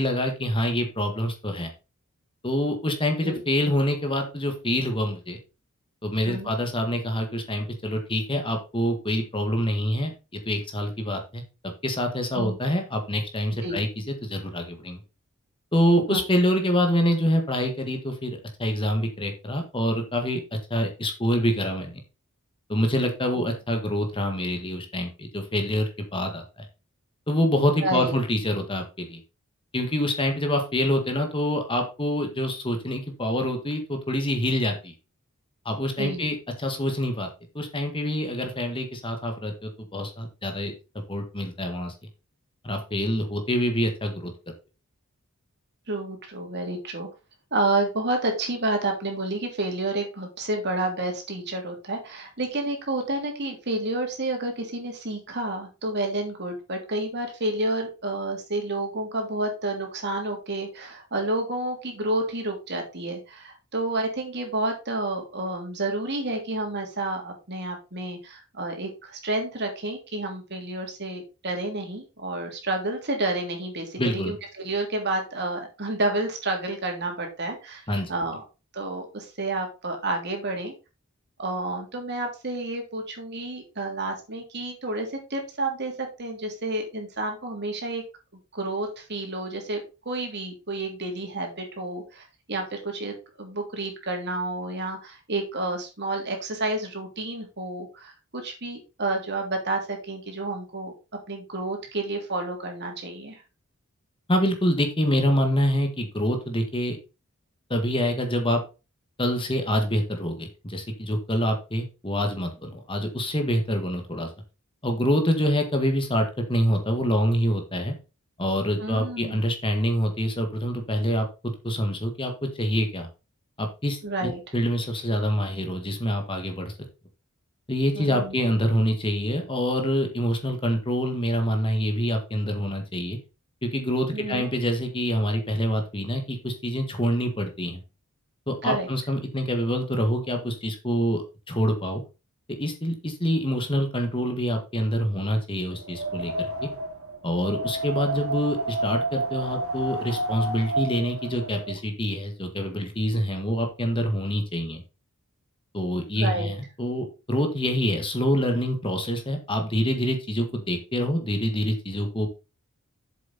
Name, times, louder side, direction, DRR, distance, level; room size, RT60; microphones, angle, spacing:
voice 1, 0.0-1.7 2.4-5.4 6.0-10.1 10.5-11.4 11.8-15.0 15.7-22.0 22.7-26.7 27.3-29.2 29.7-34.9 35.7-37.3 37.5-40.7 41.1-41.9 42.6-44.3 74.0-74.3 77.9-78.1 104.3-107.0 107.7-108.6 109.2-114.3 114.8-118.0 118.4-123.1 123.6-126.7 127.7-133.2 133.6-137.8 138.5-142.0 142.6-146.7 147.2-154.8 155.7-162.3, equal, 25° left, 4 dB, 1.8 m, -26 dB
voice 2, 27.8-28.2 36.0-36.3 45.9-47.1 47.5-77.8 78.1-78.4 78.7-80.7 81.4-88.0 88.5-100.9 101.3-103.4 118.8-119.4 124.0-124.4 127.9-128.4 134.1-134.5 138.6-138.9 156.1-156.5, right 2 dB, 50° right, 2 dB, 3.2 m, -30 dB
Wind, 145.7-151.8, right 2 dB, 70° right, 2.7 m, -30 dB
7.7 x 7.6 x 4.3 m, 0.30 s
head